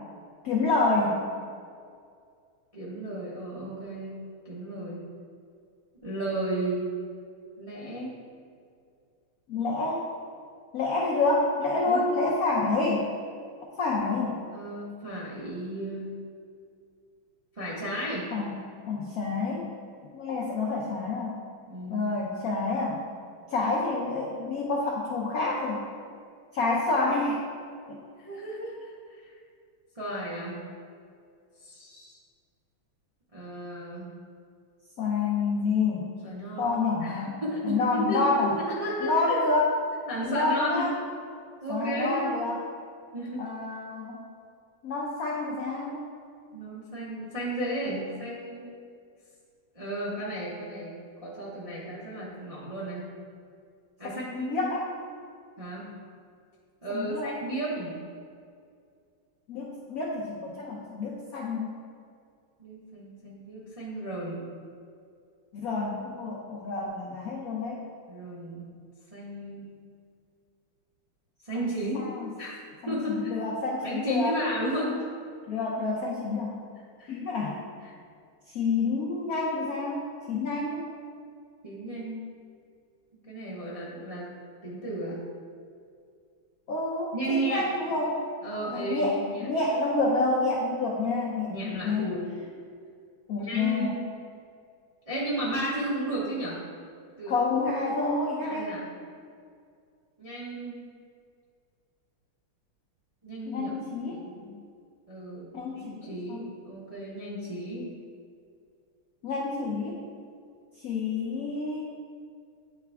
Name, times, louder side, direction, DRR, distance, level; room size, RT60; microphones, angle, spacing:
voice 1, 0.4-1.3 9.5-10.1 10.7-13.1 13.8-14.4 18.3-18.6 18.9-19.7 20.1-21.4 21.9-23.0 23.5-25.9 26.5-27.4 27.9-28.0 35.0-36.1 36.6-37.4 37.6-38.6 39.0-39.7 40.2-40.9 41.7-42.6 43.4-44.2 44.8-46.0 54.0-54.9 56.9-57.4 59.5-61.8 65.6-67.8 71.6-71.7 71.9-72.3 72.8-74.4 75.5-76.6 77.1-77.6 78.5-80.8 86.7-88.2 88.7-92.1 93.3-93.9 97.3-98.8 103.5-104.2 105.5-106.4 109.2-110.0 110.8-111.8, left 3 dB, 75° left, -2 dB, 0.8 m, -28 dB
voice 2, 2.7-4.1 4.4-5.0 6.0-6.9 7.6-8.2 11.8-12.1 14.5-16.1 17.6-18.3 21.7-22.1 28.2-29.3 29.9-30.6 31.6-32.2 33.3-34.1 36.2-36.8 37.0-38.2 38.7-39.4 40.1-40.9 41.6-42.2 43.1-43.5 46.5-48.7 49.7-50.9 51.2-53.1 54.0-54.7 55.6-55.9 56.8-58.0 62.6-64.5 68.1-68.7 69.1-69.7 71.4-72.1 72.4-72.6 72.9-73.4 73.8-75.1 77.0-77.5 77.8-77.9 81.6-82.3 83.3-84.3 84.6-85.2 87.1-87.7 88.4-89.5 91.5-92.2 93.4-94.0 95.1-96.6 97.2-97.4 98.4-98.9 100.2-100.8 103.2-103.7 104.1-104.6 105.1-107.9, right 1 dB, 35° right, -8 dB, 0.5 m, -34 dB
9.4 x 3.5 x 3.4 m, 2.2 s
omnidirectional pair, 2.4 m